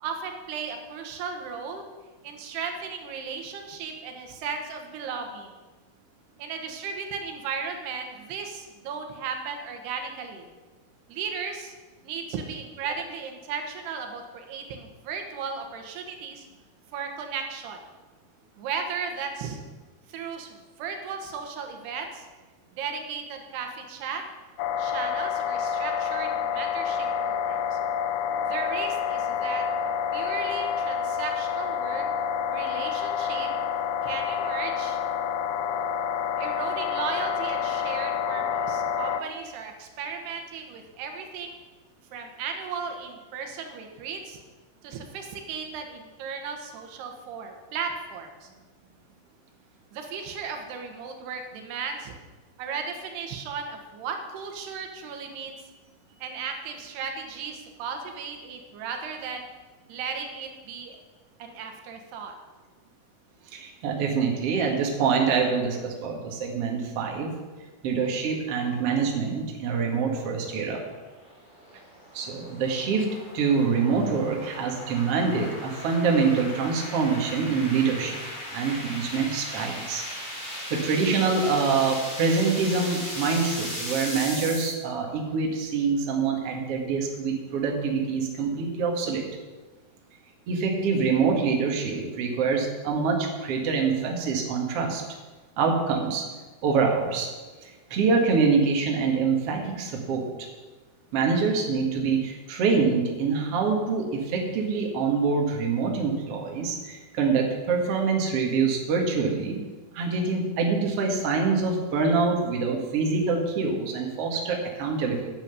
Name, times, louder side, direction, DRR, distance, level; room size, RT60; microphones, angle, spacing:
voice 1, 0.0-1.9 2.2-5.5 6.4-10.5 11.1-11.7 12.0-16.5 16.9-17.8 18.6-19.6 20.1-22.3 22.7-24.2 24.8-27.8 28.4-29.6 30.1-32.0 32.5-33.5 34.0-35.0 36.4-41.6 42.1-44.4 44.8-48.5 49.9-52.1 52.6-55.6 56.2-59.5 59.9-61.0 61.4-62.4, right 5 dB, 90° right, 4 dB, 3.3 m, -35 dB
sound 1, 24.6-39.2, left 7 dB, 80° left, 2.3 m, -28 dB
voice 2, 63.5-67.3 67.8-70.8 72.1-78.2 78.5-80.1 80.7-89.2 90.5-95.0 95.6-96.3 96.6-97.3 97.6-100.3 101.1-109.6 109.9-115.3, right 5 dB, 50° right, 1 dB, 2.1 m, -25 dB
sound 2, 70.8-84.7, equal, 15° left, 2.9 m, -37 dB
9.8 x 8.7 x 6.9 m, 1.3 s
omnidirectional pair, 4.6 m